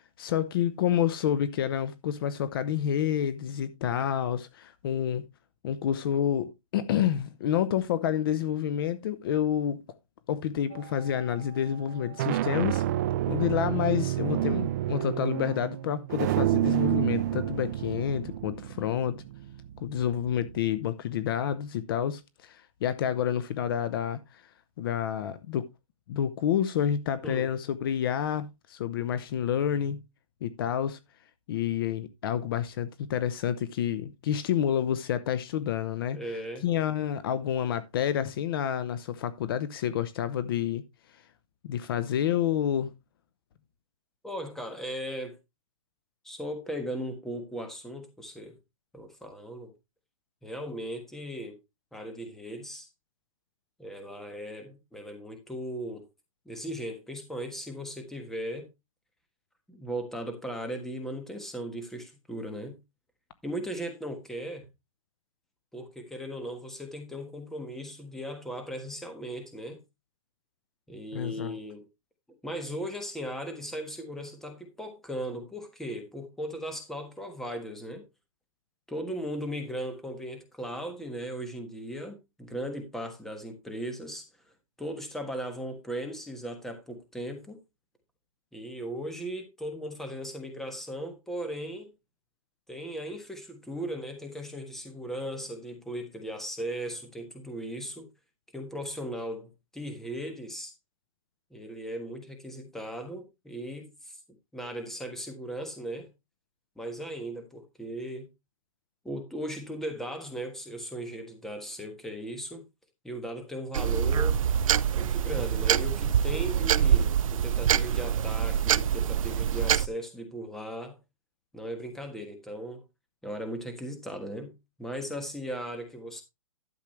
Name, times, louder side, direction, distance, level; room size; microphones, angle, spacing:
voice 1, 0.2-5.2 5.6-9.8 10.3-12.8 13.3-19.2 19.8-24.4 24.8-25.7 26.1-30.0 30.4-31.0 31.5-36.2 36.6-40.8 41.6-42.9 71.1-71.6, left 9 dB, 40° left, 0.8 m, -29 dB
sound 1, 10.7-11.2 11.9-20.6, right 13 dB, 30° right, 0.5 m, -30 dB
voice 2, 36.1-36.7 44.2-45.4 46.2-48.6 48.9-49.7 50.4-51.6 51.9-52.9 53.8-56.1 56.4-58.7 59.7-62.8 63.4-64.7 65.7-69.8 70.9-71.9 72.4-78.1 78.9-84.2 84.8-87.6 88.5-91.9 92.7-98.1 98.5-100.7 101.5-104.2 104.5-106.1 106.8-108.3 109.0-112.6 113.0-114.4 114.9-121.0 121.5-122.8 123.2-126.2, equal, ahead, 1.4 m, -37 dB
sound 2, 113.7-119.9, right 9 dB, 75° right, 0.6 m, -25 dB
12.0 x 7.3 x 3.2 m
hypercardioid pair, 165°, 17 cm